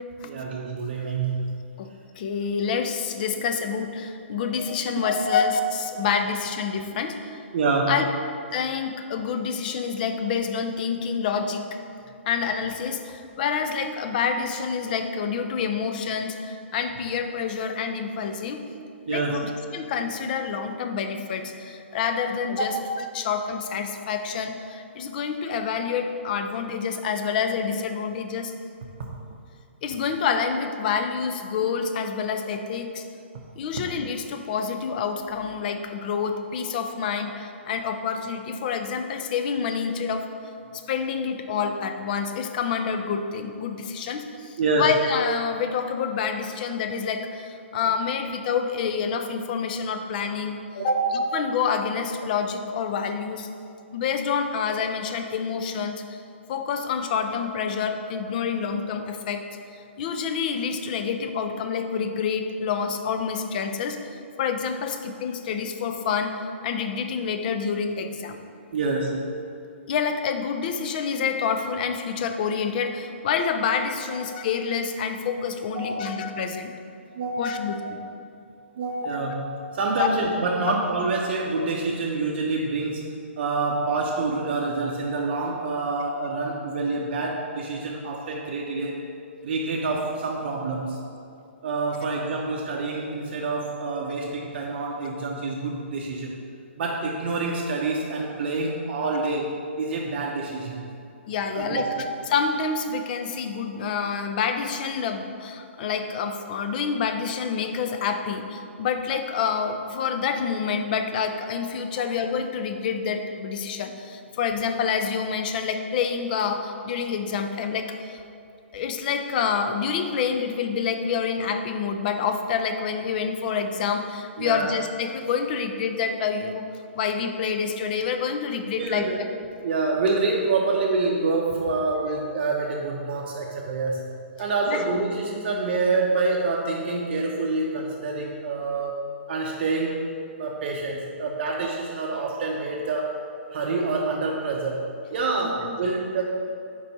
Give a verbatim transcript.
Yeah, good good evening. Okay, let's discuss about good decision versus bad decision difference. I Yeah, think a good decision is like based on thinking, logic, and analysis, whereas like a bad decision is like uh, due to emotions and peer pressure and impulsive. Like good yeah, decision consider long-term benefits rather than just short-term satisfaction. It's going to evaluate advantages as well as the disadvantages. It's going to align with values, goals, as well as ethics. Usually leads to positive outcome like growth, peace of mind, and opportunity. For example, saving money instead of spending it all at once is commanded good thing, good decisions. While yes, uh, we talk about bad decision, that is like uh, made without uh, enough information or planning, often go against logic or values based on, uh, as I mentioned, emotions, focus on short-term pressure, ignoring long-term effects, usually leads to negative outcome like regret, loss, or missed chances. For example, skipping studies for fun and regretting later during exam. yes, Yeah, like a good decision is a thoughtful and future oriented, while the bad decision is careless and focused only on the present. What do you think? yeah. Sometimes, it, but not always, a good decision usually brings uh, positive uh, results in the long uh, run. When a bad decision often created a regret of some problems. Uh, for example, studying instead of uh, wasting time on exams is good decision, but ignoring studies and playing all day is a bad decision. Yeah, Uh, yeah. Like yes. sometimes we can see good, uh, bad decision, uh, like uh, f- uh, doing bad decision make us happy, but like uh, for that moment, but like in future we are going to regret that decision. For example, as you mentioned, like playing uh, during exam time, like it's like uh, during playing it will be like we are in happy mood, but after like when we went for exam we are Yeah. just like we're going to regret that uh, you why we played yesterday, we're going to regret like We'll, that. yeah, we'll read properly. We'll go for, we'll uh, get a good marks, et cetera. Yes, and also good decisions are made by uh, thinking carefully, considering uh, and staying uh, patient. Uh, bad decisions are often made the hurry or under pressure. Yeah, will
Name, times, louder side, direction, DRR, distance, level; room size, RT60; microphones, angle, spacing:
voice 1, 0.2-1.5 4.3-4.5 5.0-5.3 7.5-8.0 19.1-19.4 22.6-22.7 36.8-36.9 44.6-44.9 50.8-51.1 68.7-69.3 74.1-74.2 75.7-76.2 77.1-77.9 78.8-83.1 83.4-89.0 89.4-91.0 91.6-96.3 96.8-100.9 101.5-101.8 112.0-112.1 124.4-124.7 128.7-129.2 129.6-134.0 134.4-139.0 139.3-140.0 140.4-143.1 143.5-146.2, right 3 dB, 55° right, -1 dB, 0.6 m, -27 dB
voice 2, 1.8-7.4 7.9-8.1 8.5-11.7 12.3-18.6 19.1-19.4 19.7-22.7 23.1-28.5 29.8-33.0 33.6-40.3 40.7-50.8 51.3-53.5 53.9-56.0 56.5-66.4 66.6-68.4 69.9-76.7 77.4-77.8 80.0-80.1 101.3-101.9 102.3-118.2 118.7-126.6 126.9-129.3 134.7-134.8 145.4-145.8, left 6 dB, 45° left, 7 dB, 0.5 m, -27 dB
4.7 x 4.2 x 5.4 m, 2.5 s
hypercardioid pair, 145°, 7 cm